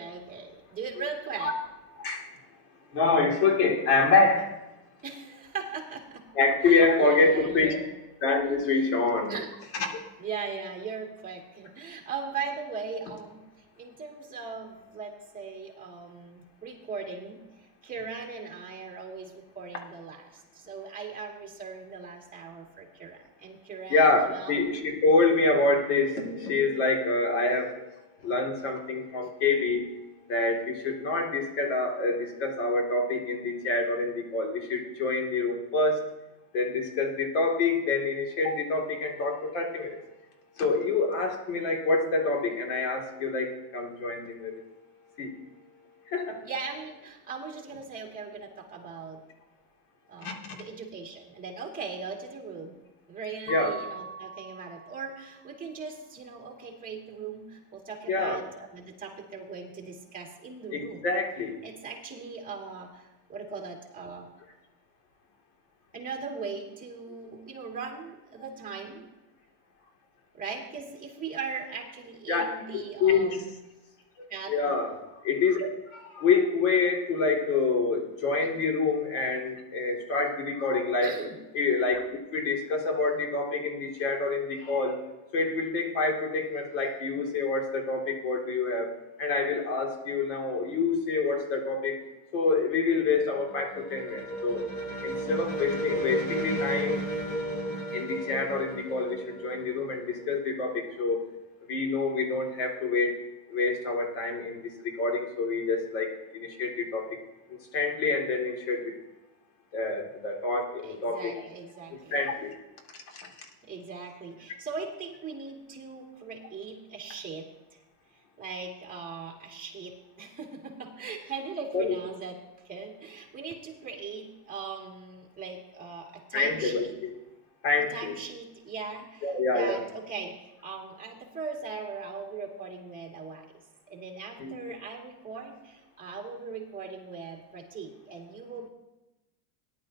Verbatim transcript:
Okay, do it real quick. No, it's okay. I am back. Actually, I forget to switch turn to switch on. Yeah, yeah, you're quick. Um, by the way, um, in terms of let's say um recording, Kiran and I are always recording the last. So I am reserving the last hour for Kiran and Kiran as Yeah, well. she she told me about this. She is like, uh, I have learned something from K B that we should not discuss our, uh, discuss our topic in the chat or in the call. We should join the room first, then discuss the topic, then initiate the topic and talk for thirty minutes. So you asked me like, what's the topic, and I asked you like, come join the meeting. See, Yeah, I mean, um, we're just gonna say, okay, we're gonna talk about um, the education, and then okay, go to the room. We're gonna yeah, be, you know, talking about it, or we can just, you know, okay, create the room. We'll talk yeah, about uh, the topic that we're going to discuss in the room. exactly. It's actually uh, what do you call that? Uh, another way to, you know, run the time, right? Because if we are actually Yeah, in the um it's chat, yeah, it is a quick way to like uh, join the room and uh, start the recording. Like, eh, like if we discuss about the topic in the chat or in the call, so it will take five to ten minutes. Like you say, what's the topic? What do you have? And I will ask you now. You say what's the topic? So we will waste our five to ten minutes. So instead of wasting wasting the time in the chat or in the call, we should join the room and discuss the topic. So we know we don't have to wait waste our time in this recording. So we just like initiate the topic instantly and then initiate the uh, the talk in topic exactly, exactly. instantly. Exactly. So I think we need to create a sheet, like uh, a sheet. How did I pronounce that? Kid? We need to create um like uh, a Timetable. timesheet, a Timesheet. timesheet. Yeah, Yeah, yeah, yeah. that okay. Um, at the first hour, I will be recording with Awais, and then after Mhm. I record, I will be recording with Pratik, and you will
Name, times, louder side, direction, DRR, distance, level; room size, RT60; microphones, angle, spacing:
voice 1, 0.0-1.5 5.0-6.2 6.7-7.8 9.3-9.5 10.2-13.4 13.8-24.6 46.4-49.2 50.1-52.7 53.1-61.0 61.6-64.3 65.9-69.1 70.3-73.5 74.3-74.5 78.4-78.5 81.0-81.4 110.8-112.2 113.6-117.8 118.4-122.4 122.6-126.9 127.8-133.5 133.9-138.7, right 5 dB, 15° right, -2 dB, 2.5 m, -39 dB
voice 2, 2.9-4.5 6.4-7.8 8.2-9.3 23.9-27.9 28.2-29.9 30.3-36.0 36.5-40.0 40.6-44.6 45.2-45.3 46.1-46.4 50.2-50.6 53.5-53.7 58.1-58.4 60.7-61.5 72.3-73.4 74.5-74.9 75.2-81.1 81.5-82.0 82.3-85.0 85.3-92.0 92.3-94.7 95.0-97.0 97.9-101.3 101.7-103.2 103.5-107.2 107.7-108.9 109.7-111.4 112.1-112.5 113.1-113.3 121.7-122.0 126.3-127.1 127.6-128.1 129.2-129.8 134.4-134.5, left 3 dB, 70° left, 2 dB, 2.9 m, -27 dB
Mallet percussion, 53.5-55.3, right 4 dB, 20° left, 0.9 m, -39 dB
sound 1, 93.0-100.5, right 1 dB, 35° left, 3.8 m, -34 dB
18.5 x 11.0 x 2.9 m, 1.0 s
supercardioid pair, 140°, 48 cm